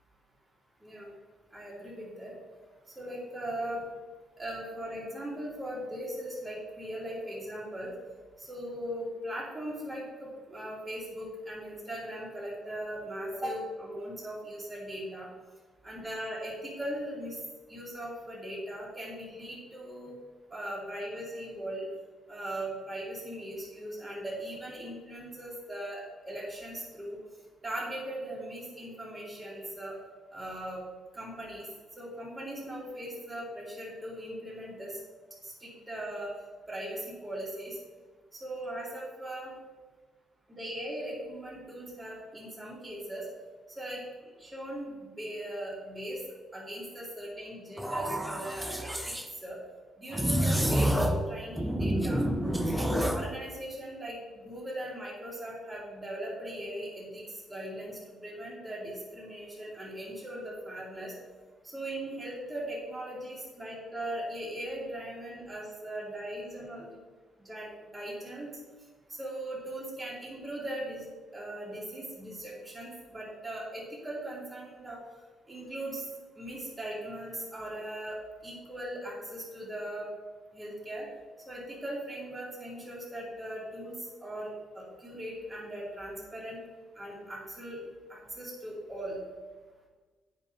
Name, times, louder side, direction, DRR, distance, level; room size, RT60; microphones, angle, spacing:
voice 1, 1.5-2.3 3.0-3.8 4.4-7.9 8.4-15.3 15.8-17.4 17.7-20.1 20.5-21.9 22.3-27.2 27.6-30.0 30.3-30.8 31.1-31.7 32.0-35.0 35.4-36.3 36.7-37.8 38.3-39.5 40.5-43.2 43.8-44.0 44.4-46.2 46.5-48.9 49.4-49.6 50.0-52.3 52.7-61.1 61.7-66.9 67.4-68.5 69.1-71.0 71.3-75.0 75.5-76.0 76.4-80.1 80.5-81.1 81.5-86.6 86.9-87.8 88.1-89.2, right 1 dB, 20° right, -6 dB, 2.7 m, -39 dB
sound 1, 47.8-49.3 50.1-51.3 51.6-53.3, right 1 dB, 5° right, 0.8 m, -28 dB
8.8 x 5.3 x 4.3 m, 1.3 s
cardioid pair, 90°, 0 cm